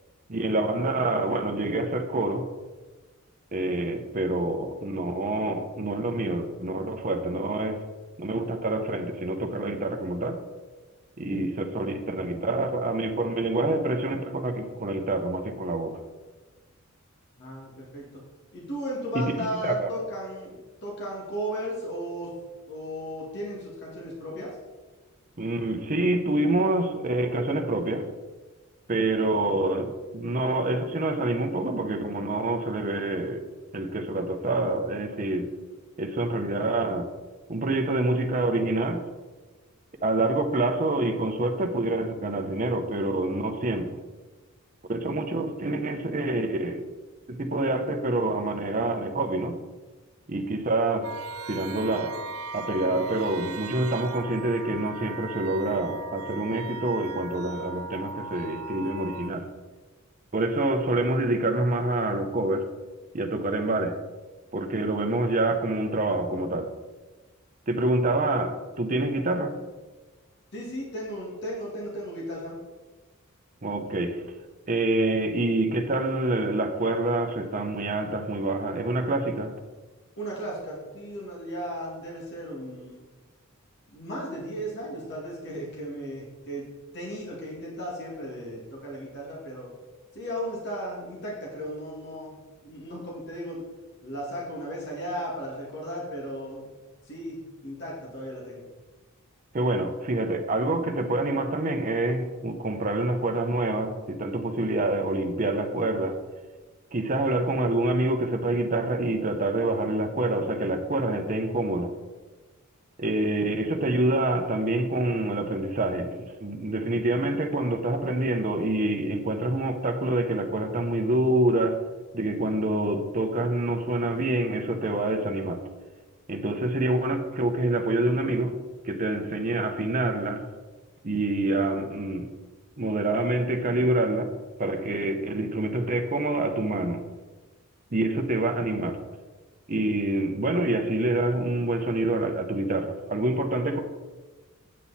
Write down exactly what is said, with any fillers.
Y en la banda, bueno, llegué a hacer coro, eh, pero no, no es lo mío, no es lo fuerte, no es, no me gusta estar al frente, sino tocar la guitarra como tal y ser solista en la guitarra. A mí, por mi lenguaje de expresión está con la, con la guitarra, más que con la boca. Ah, perfecto. ¿Y tú en tu Y sí, banda guitarra. tocan, tocan covers o, o tienen sus canciones propias? Mm, sí, tuvimos eh, canciones propias, pero no, eso sí nos desanimó un poco porque como no se le ve el queso a la tostada, es decir, eso en realidad, un proyecto de música original, a largo plazo y con suerte pudiera ganar dinero, pero no siempre. Por eso muchos tienen ese, ese tipo de arte, pero a manera de hobby, ¿no? Y quizás tirándola a pegar, pero muchos estamos conscientes de que no siempre se logra hacer un éxito en cuanto a, la- a los temas que se escriben original. Por eso solemos dedicarnos más a los covers y a tocar en bares, porque lo vemos ya como un trabajo como tal. Te preguntaba, ¿tú tienes guitarra? Sí, sí, tengo, tengo, tengo, tengo guitarra. Ok. Eh, ¿y qué tal las cuerdas? ¿Están muy altas, muy bajas? ¿Es una clásica? Una clásica, sí, una, ya debe ser un- más de diez años tal vez que, que me que he tenido que intentar siempre de tocar la guitarra, pero sí, aún está intacta, creo, no, no, no como te digo, la saco una vez allá para recordar, pero sí, intacta todavía la tengo. Qué bueno, fíjate, algo que te puede animar también es comprarle unas cuerdas nuevas, si están tus posibilidades, o limpiar las cuerdas. Quizás hablar con algún amigo que sepa de guitarra y tratar de bajarle las cuerdas, o sea que las cuerdas estén cómodas. Eh, eso te ayuda también con el aprendizaje. Definitivamente cuando estás aprendiendo y encuentras un obstáculo de que la cuerda está muy dura, de que cuando tocas no suena bien, eso te va a desanimar. Entonces sería bueno que busques el apoyo de un amigo que te enseñe a afinarla y a mm, moderadamente calibrarla para que el instrumento esté cómodo a tu mano. Y eso te va a animar. Y bueno, y así le das un buen sonido a, la- a tu guitarra. Algo importante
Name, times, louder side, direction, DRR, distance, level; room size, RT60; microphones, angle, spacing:
voice 1, 0.3-2.5 3.5-7.8 8.2-10.4 11.2-16.0 19.1-19.9 25.4-28.1 28.9-33.5 33.7-35.5 36.0-37.1 37.5-39.0 40.0-44.0 44.9-46.8 47.3-49.6 50.3-51.1 51.5-52.2 52.5-59.5 60.3-62.7 63.1-63.9 64.5-66.7 67.7-69.5 73.6-74.2 74.7-79.5 99.5-106.2 106.9-111.9 113.0-121.8 122.1-125.6 126.3-128.6 128.8-130.4 131.0-132.3 132.8-134.3 134.6-137.0 137.9-139.0 139.7-143.8, right 2 dB, 35° right, 5 dB, 0.8 m, -26 dB
voice 2, 17.4-18.0 18.5-22.3 22.7-24.5 70.5-72.6 80.2-83.0 83.9-86.7 86.9-89.7 90.1-92.4 92.6-93.6 94.0-96.6 97.1-97.4 97.6-98.6, equal, 55° left, -4 dB, 2.2 m, -35 dB
sound 1, 51.0-59.3, right 3 dB, 75° right, 0.5 m, -38 dB
8.5 x 7.7 x 4.2 m, 1.3 s
head